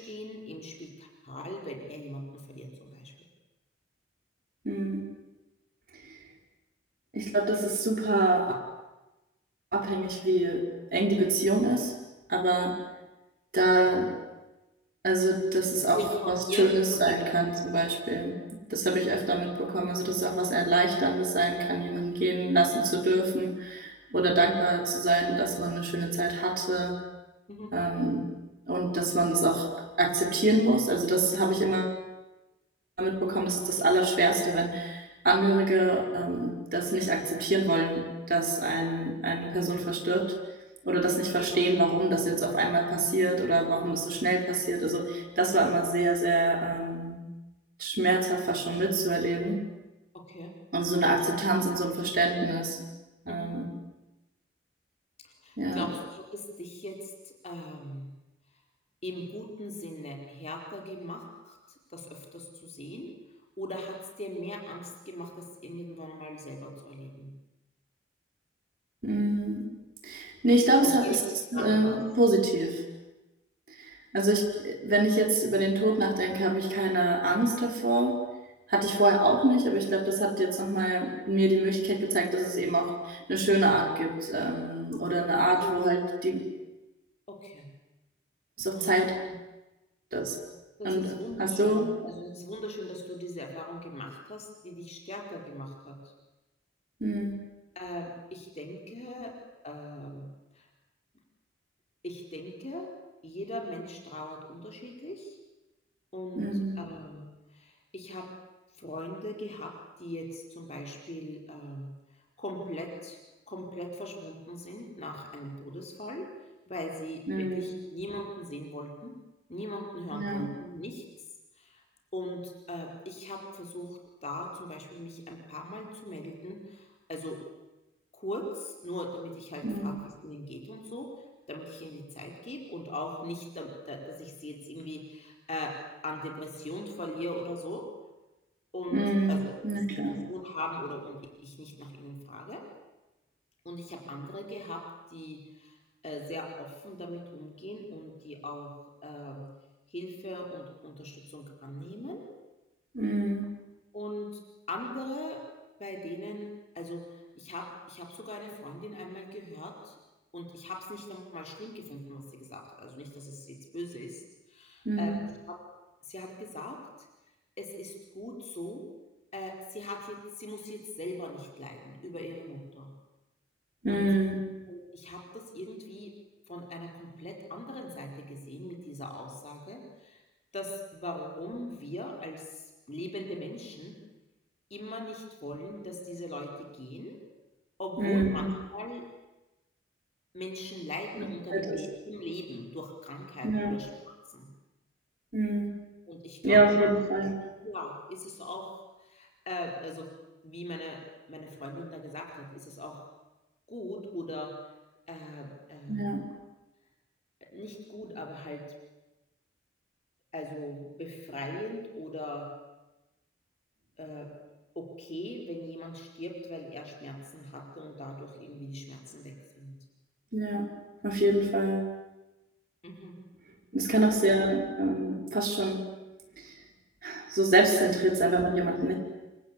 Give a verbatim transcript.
stehen im Spital, wenn er jemanden verliert zum Beispiel? Mhm. Ich glaube, das ist super abhängig, wie eng die Beziehung ist, aber da also, dass es Sich auch was korrigieren Schönes und sein wieder kann zum Beispiel. Das habe ich öfter mitbekommen, also, dass es auch was Erleichterndes sein kann, jemanden gehen lassen zu dürfen oder dankbar zu sein, dass man 'ne schöne Zeit hatte, Mhm. ähm, und dass man es auch akzeptieren muss. Also, das habe ich immer mitbekommen, das ist das Allerschwerste, wenn Angehörige, ähm, das nicht akzeptieren wollen, dass ein eine Person verstirbt oder das nicht verstehen, warum das jetzt auf einmal passiert oder warum es so schnell passiert. Also, das war immer sehr, sehr, ähm, schmerzhaft fast schon mitzuerleben. Okay. Also, so 'ne Akzeptanz und so 'n Verständnis, Mhm. ähm Glaubst ja. du, hat es dich jetzt, ähm, im guten Sinne härter gemacht, das öfters zu sehen, oder hat's dir mehr Angst gemacht, das irgendwann mal selber zu erleben? Hm, ne, ich glaube, es hat es ist, äh, anders? positiv. Also, ich wenn ich jetzt über den Tod nachdenke, habe ich keine Angst davor. Hatte ich vorher auch nicht, aber ich glaube, das hat jetzt noch mal mir die Möglichkeit gezeigt, dass es eben auch 'ne schöne Art gibt, ähm, oder 'ne Art, wo halt die Okay. es auf Zeit ist. Das Und ist hast wunderschön. du Also, es ist wunderschön, dass du diese Erfahrung gemacht hast, die dich stärker gemacht hat. Mhm. Ähm, ich denke ähm ich denke, jeder Mensch trauert unterschiedlich und, Mhm. ähm, ich habe Freunde gehabt, die jetzt zum Beispiel, ähm, komplett komplett verschwunden sind nach einem Todesfall, weil sie wirklich Mhm. niemanden sehen wollten, niemanden hören Ja. wollten, nichts. Und, äh, ich habe versucht, da zum Beispiel mich ein paarmal zu melden, also kurz, nur damit ich halt frage, Mhm. wie's ihnen geht und so, damit ich ihnen die Zeit gebe und auch nicht, dam da dass ich sie jetzt irgendwie, äh, an Depression verliere oder so und also, Mhm. Na sie klar. Depression haben oder und ich nicht nach ihnen frage. Und ich habe andere gehabt, die, äh, sehr offen damit umgehen und die auch, ähm, Hilfe und Unterstützung annehmen. Mhm. Und andere, bei denen also, ich habe ich habe sogar eine Freundin einmal gehört und ich habe es nicht einmal schlimm gefunden, was sie gesagt hat. Also, nicht, dass es jetzt böse ist. Äh, ich Mhm. habe sie hat gesagt: „Es ist gut so, äh, sie hat jetzt sie muss jetzt selber nicht leiden über ihre Mutter.“ Und Mhm. und ich habe das irgendwie von einer komplett anderen Seite gesehen mit dieser Aussage, dass warum wir als lebende Menschen immer nicht wollen, dass diese Leute gehen, obwohl Mhm. manchmal Menschen leiden unter dem Le im Leben durch Krankheit oder Ja. Schmerzen. Mhm. Und ich Ja, auf glaube, jeden Fall. ja, ist es auch äh, also, wie meine meine Freundin da gesagt hat, ist es auch gut oder, äh, ähm Ja. nicht gut, aber halt also, befreiend oder äh, okay, wenn jemand stirbt, weil er Schmerzen hatte und dadurch irgendwie die Schmerzen weg sind. Ja, auf jeden Fall. Mhm. Es kann auch sehr, ähm, fast schon so selbstzentriert sein, wenn man jemanden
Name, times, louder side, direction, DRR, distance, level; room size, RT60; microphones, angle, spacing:
voice 1, 0.0-3.1 14.0-14.1 15.6-17.4 27.5-27.8 41.3-41.6 45.5-45.7 50.1-50.6 53.3-53.6 55.2-58.1 59.0-61.6 61.9-63.1 63.6-67.3 70.8-71.2 71.5-72.0 78.9-79.1 84.9-85.8 87.3-87.7 88.7-89.0 89.2-89.4 90.8-96.0 97.7-99.4 99.6-100.3 100.5-100.7 102.0-102.9 103.2-105.4 106.1-108.3 108.8-111.9 112.4-113.2 113.5-116.3 116.7-119.2 119.5-121.0 121.6-121.8 122.1-127.4 128.1-137.9 138.7-139.0 139.3-142.6 143.6-145.7 146.0-148.7 149.0-149.5 149.9-152.3 153.9-154.4 154.7-155.4 155.8-160.0 160.3-164.2 164.5-165.2 165.5-165.6 166.1-166.8 167.6-168.9 169.3-172.9 173.9-174.0 174.7-176.1 176.5-180.2 180.5-184.0 184.7-187.2 187.8-189.0 190.3-194.5 196.1-196.9 197.6-200.1 200.4-201.0 201.3-203.1 203.7-204.6 205.1-206.2 207.4-208.7 210.3-212.5 214.0-214.3 214.7-219.8 222.8-223.2 227.6-227.8, left 1 dB, 35° left, 1 dB, 4.6 m, -40 dB
voice 2, 4.6-5.0 6.0-6.1 7.1-8.6 9.7-10.6 10.9-11.9 12.3-12.7 13.5-14.1 15.0-16.0 16.3-18.4 18.7-27.0 27.7-28.3 28.7-31.9 33.0-40.3 40.8-47.2 47.8-49.6 50.7-52.8 53.2-53.7 55.6-55.9 69.0-69.7 70.0-71.2 71.5-72.8 73.7-78.2 78.7-86.5 88.6-89.1 90.1-90.4 90.8-91.9 97.0-97.4 106.3-106.8 117.3-117.7 120.1-120.5 129.6-130.0 138.9-140.2 152.9-153.4 164.8-165.2 173.8-174.4 188.0-188.5 191.2-191.8 193.4-193.7 195.3-195.7 196.4-197.3 205.9-206.2 220.3-220.7 221.0-221.9 223.7-225.8 226.4-226.5 227.0-228.9, right 2 dB, 55° right, 2 dB, 5.0 m, -26 dB
28.5 x 25.0 x 8.4 m, 1.0 s
head